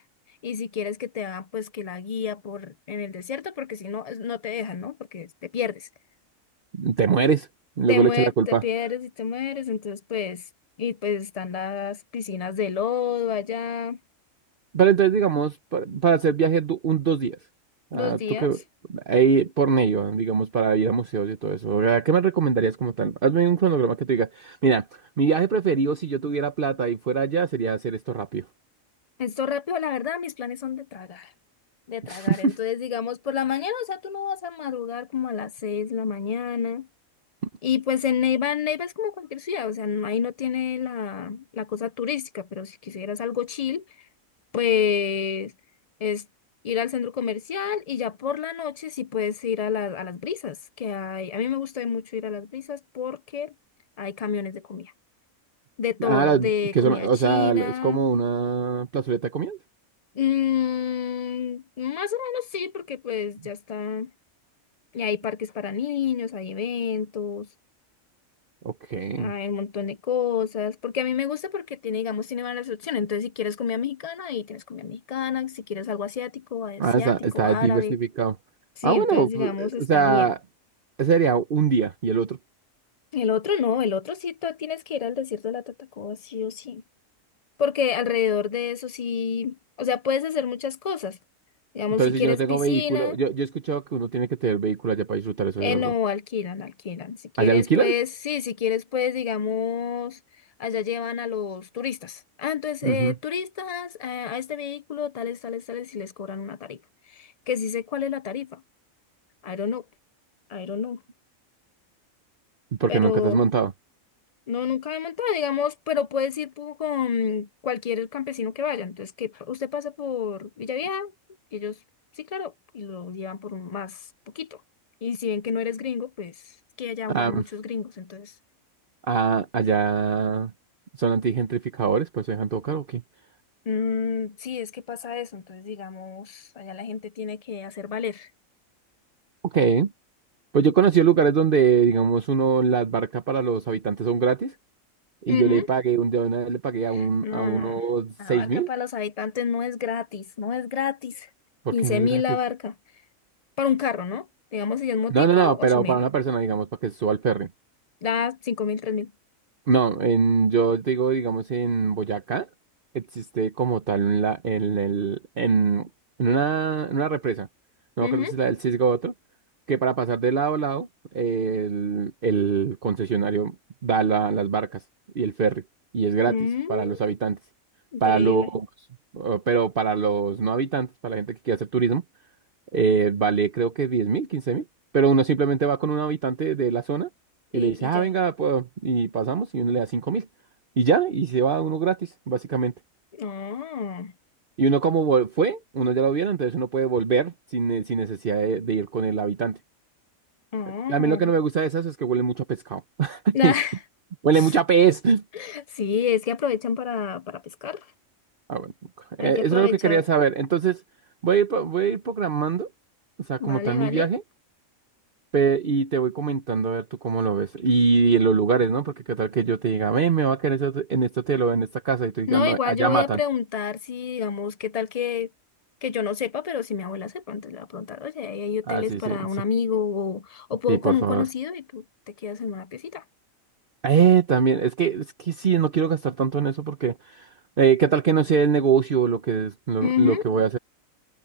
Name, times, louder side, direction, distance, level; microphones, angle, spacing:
voice 1, 0.4-5.9 7.9-10.4 10.8-14.0 17.9-18.5 29.2-31.3 31.9-36.9 37.6-43.8 44.5-45.5 46.0-46.3 46.6-53.5 54.0-54.9 55.8-58.0 60.2-64.1 64.9-67.5 69.2-78.0 78.8-80.3 83.1-86.8 87.6-91.2 91.7-93.2 95.6-100.2 100.6-106.8 107.2-108.6 109.4-109.8 110.5-111.0 112.9-113.4 114.5-121.1 121.5-121.8 122.2-124.0 124.4-124.5 125.0-126.3 126.8-128.3 133.7-138.3 145.3-145.7 146.9-147.8 148.2-151.3 151.7-152.7 153.6-154.3 154.5-156.0 158.0-159.1 168.0-168.3 176.3-177.0 177.9-178.5 187.5-188.1 193.1-194.1 200.5-201.3 203.3-203.7 204.4-204.5 205.3-207.8 209.2-210.0 213.4-214.1 222.3-225.3 225.8-233.0 239.8-240.2, left 7 dB, 55° left, 0.4 m, -28 dB
voice 2, 6.8-7.5 7.8-8.6 14.7-17.4 17.9-18.6 18.9-24.8 25.2-28.4 32.0-32.6 56.0-59.6 68.6-69.3 76.8-78.3 78.8-80.4 81.0-82.4 92.0-95.9 97.4-97.9 102.8-103.1 112.8-113.7 127.1-127.5 129.1-130.5 131.0-133.0 139.5-139.9 140.5-144.5 145.2-148.7 151.6-152.2 155.1-157.5 159.7-162.5 162.9-165.9 166.2-167.5 168.0-169.1 169.7-170.9 171.1-173.5 173.8-174.8 175.1-175.6 175.9-176.3 176.7-177.4 178.0-178.7 179.1-182.0 182.7-184.6 184.9-187.1 187.5-190.3 190.8-192.7 194.6-199.6 200.9-203.5 204.2-205.2 208.5-208.7 209.2-210.8 211.2-212.7 213.2-214.2 215.3-223.2 228.7-229.2 230.7-231.2 233.8-237.3 237.6-240.6, right 6 dB, 45° right, 1.1 m, -22 dB
omnidirectional pair, 1.4 m